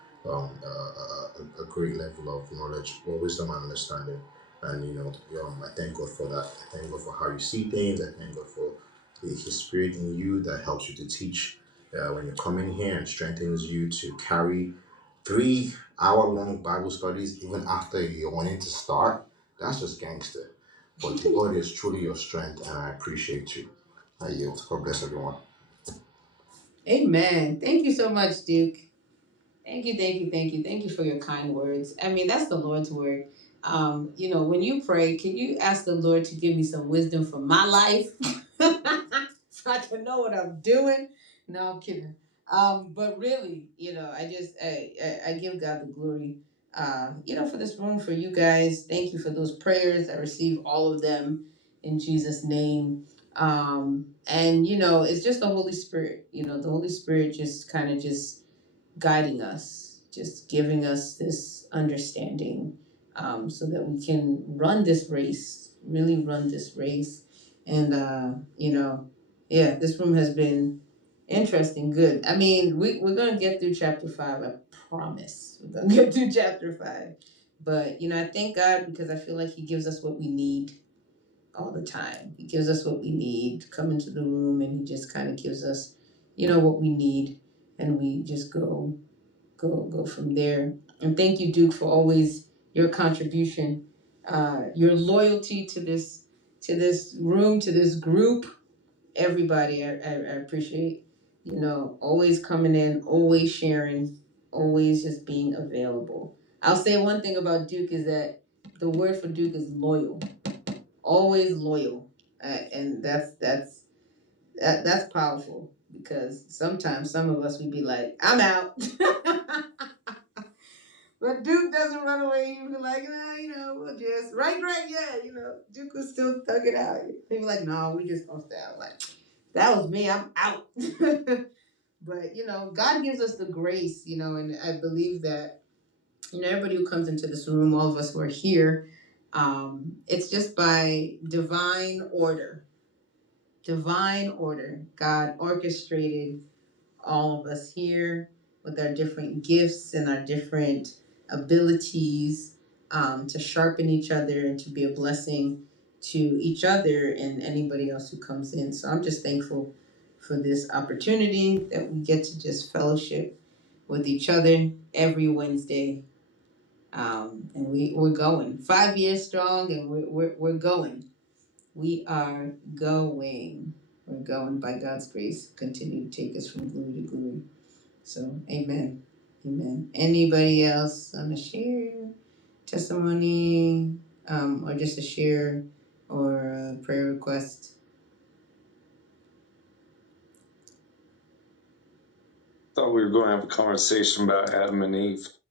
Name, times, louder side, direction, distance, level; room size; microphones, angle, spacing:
voice 1, 0.2-4.2 4.6-8.7 9.2-11.5 11.9-14.7 15.3-19.2 19.6-20.4 21.0-23.6 24.2-25.4, right 1 dB, 25° right, 4.2 m, -30 dB
voice 2, 21.0-21.4 26.9-28.7 29.6-39.2 39.6-41.0 41.5-42.1 42.5-46.3 46.7-51.4 51.8-52.9 53.4-58.3 59.0-62.7 63.1-67.2 67.7-69.0 69.5-70.7 71.3-77.1 77.7-80.7 81.5-85.9 86.4-87.3 87.8-88.9 89.6-90.7 91.0-92.4 92.7-93.8 94.2-96.2 96.6-98.5 99.1-100.9 101.4-104.1 104.5-106.3 106.6-108.3 108.8-110.7 111.0-112.0 112.4-113.6 114.5-119.9 120.6-120.8 121.2-128.9 129.5-131.4 132.0-135.5 136.3-138.8 139.3-142.6 143.6-146.4 147.0-148.2 148.6-150.8 151.3-152.4 152.9-155.5 156.0-159.7 160.2-163.3 163.9-166.0 166.9-171.0 171.7-173.7 174.1-177.4 178.1-178.9 179.4-182.1 182.7-185.6 186.1-187.5, right 1 dB, 75° right, 4.0 m, -26 dB
voice 3, 192.8-195.3, left 3 dB, 65° left, 2.4 m, -23 dB
15.0 x 6.9 x 3.5 m
head